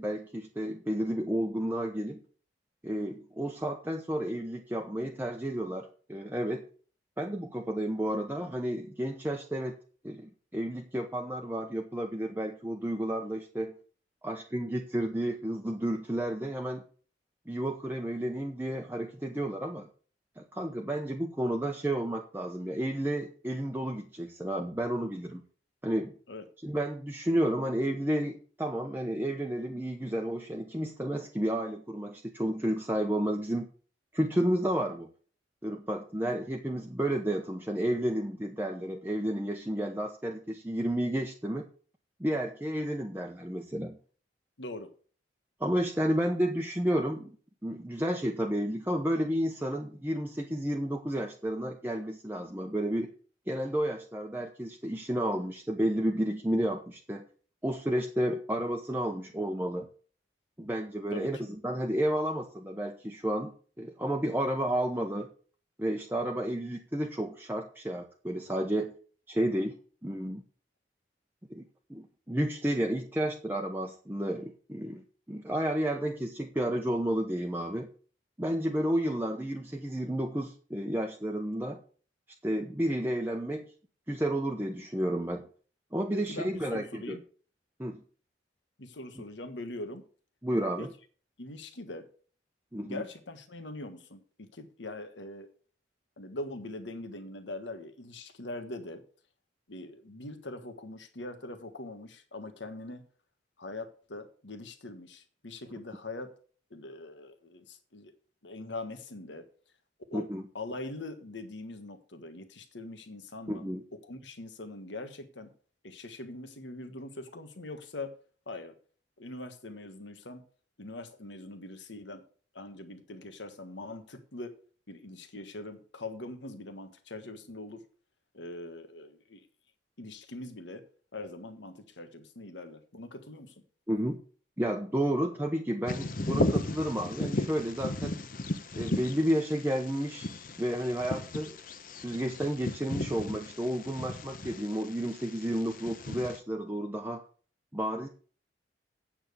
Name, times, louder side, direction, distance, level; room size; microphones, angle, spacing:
voice 1, 0.0-2.2 2.8-6.6 7.2-9.7 10.0-13.8 14.2-16.8 17.5-19.9 20.4-25.4 25.8-26.1 26.6-33.7 34.1-35.1 35.6-41.7 42.2-44.0 45.6-47.4 47.6-53.1 53.5-57.2 57.6-59.9 60.6-61.4 61.6-63.5 63.8-65.3 65.8-68.9 69.3-70.4 71.5-75.0 75.3-77.9 78.4-81.8 82.4-83.7 84.1-85.5 85.9-87.2 87.8-88.0 90.4-90.9 92.7-93.0 110.1-110.4 113.5-113.8 133.9-134.2 134.6-138.2 138.7-140.3 140.6-141.6 142.0-147.2 147.7-148.1, right 1 dB, 10° right, 0.9 m, -31 dB
voice 2, 44.6-44.9 61.1-61.3 86.1-87.2 88.8-90.0 90.8-90.9 91.4-92.1 92.8-95.5 96.2-99.0 99.7-103.0 103.6-106.3 106.7-108.1 108.4-109.5 110.1-110.3 110.5-113.7 114.0-115.5 115.8-118.2 118.5-118.7 119.2-120.4 120.8-122.2 122.5-124.5 124.9-127.8 128.3-129.5 130.0-130.8 131.1-133.6, left 2 dB, 80° left, 1.5 m, -42 dB
Bird vocalization bird call bird song, 135.9-146.4, left 1 dB, 50° left, 0.9 m, -35 dB
8.8 x 7.3 x 6.7 m
head